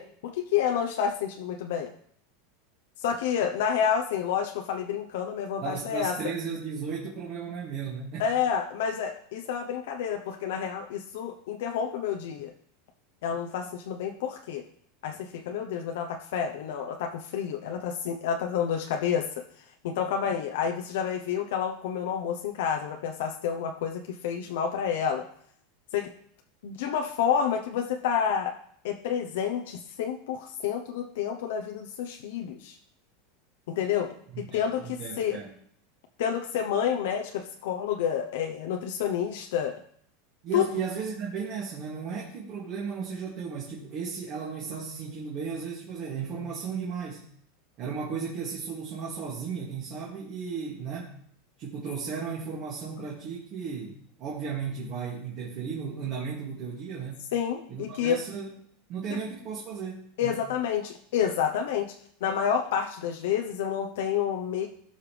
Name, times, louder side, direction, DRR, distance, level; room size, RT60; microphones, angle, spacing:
voice 1, 0.0-1.9 3.0-6.2 8.2-12.5 13.2-14.6 15.0-19.3 19.8-25.2 25.9-26.1 26.6-28.5 28.8-32.8 33.7-35.4 36.2-39.7 40.5-40.7 57.3-58.2 59.1-59.2 60.2-61.9 62.2-64.7, left 8 dB, 75° left, 3 dB, 0.9 m, -29 dB
voice 2, 5.6-8.3 34.3-35.5 40.4-47.2 47.8-51.1 51.6-57.3 57.7-58.5 58.9-60.4, right 6 dB, 45° right, -4 dB, 2.4 m, -35 dB
17.0 x 5.8 x 3.4 m, 0.64 s
supercardioid pair, 145°, 0 cm